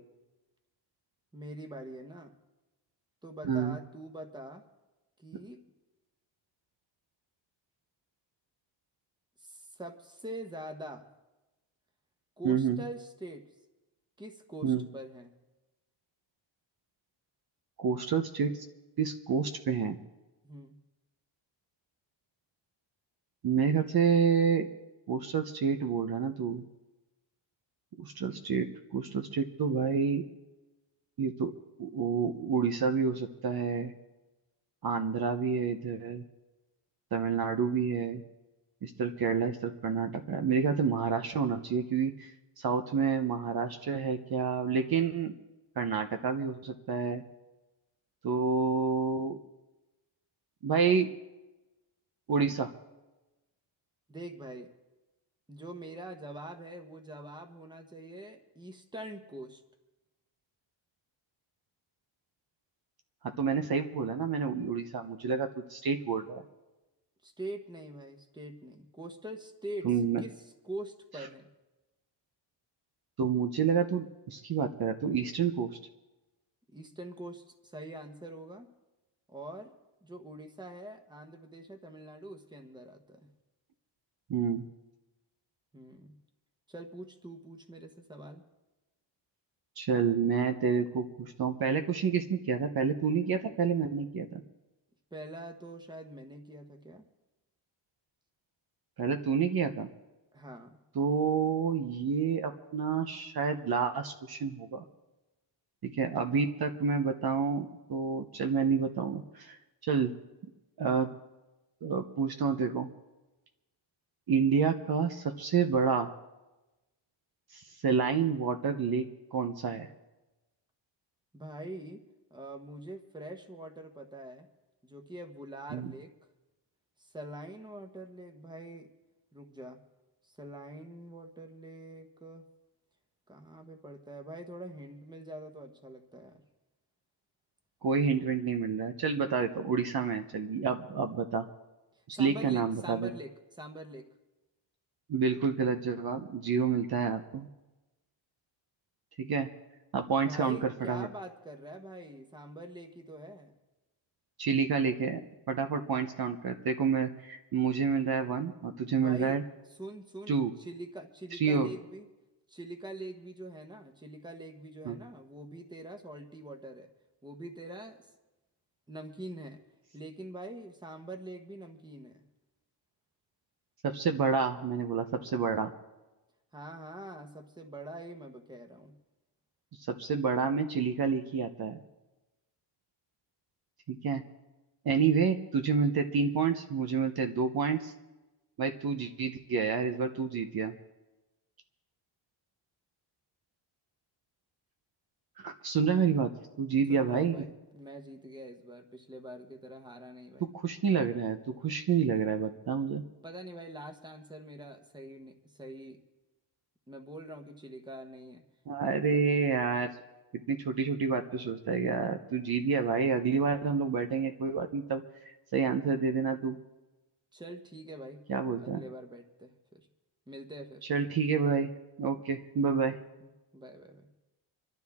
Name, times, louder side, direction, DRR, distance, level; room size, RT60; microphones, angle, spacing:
voice 1, 1.3-2.3 3.2-4.6 5.2-5.6 9.4-11.1 12.4-13.4 14.2-15.3 20.4-20.8 54.1-54.7 55.5-59.6 67.2-69.9 70.2-70.3 70.6-71.5 76.7-78.7 79.3-79.7 80.0-83.2 85.7-86.2 86.7-88.4 95.1-97.0 100.3-100.8 121.3-122.0 122.3-124.5 124.8-126.1 127.0-128.9 129.3-129.8 130.2-132.4 133.3-136.4 142.1-143.3 143.6-144.0 150.3-153.6 159.0-159.4 159.8-162.1 162.5-166.9 167.2-168.0 168.9-169.6 169.9-172.3 176.5-178.9 196.9-200.4 203.2-206.0 206.9-208.4 208.9-209.2 217.3-218.2 218.6-219.9 220.3-220.8 223.2-224.1, right 1 dB, 10° right, 5 dB, 1.1 m, -44 dB
voice 2, 3.4-3.8 12.4-12.8 14.6-14.9 17.8-18.6 19.0-20.0 23.4-24.7 25.1-26.6 28.0-30.2 31.2-31.5 31.8-33.9 34.8-36.2 37.1-38.2 38.8-42.3 42.6-45.3 45.8-47.2 48.2-49.4 50.6-51.1 52.3-52.7 63.4-66.4 69.8-70.2 73.2-75.7 84.3-84.6 89.8-94.4 99.0-99.9 100.9-104.8 105.8-109.6 109.8-110.1 110.8-111.1 111.8-112.9 114.3-116.1 117.5-119.1 119.3-119.9 125.7-125.9 137.8-141.5 142.1-143.1 145.1-147.5 149.2-149.5 149.9-151.1 154.4-155.2 155.5-159.4 160.3-160.5 161.3-161.7 164.8-165.0 173.8-175.7 179.9-181.8 183.9-184.2 184.8-187.9 188.6-190.8 195.4-196.3 196.6-197.4 200.5-203.0 208.7-209.9 210.5-215.0 215.5-216.6 218.3-218.8 220.9-221.7 222.0-223.0, right 6 dB, 50° right, 6 dB, 0.8 m, -29 dB
26.0 x 12.0 x 3.6 m, 1.1 s
wide cardioid pair, 170°, 47 cm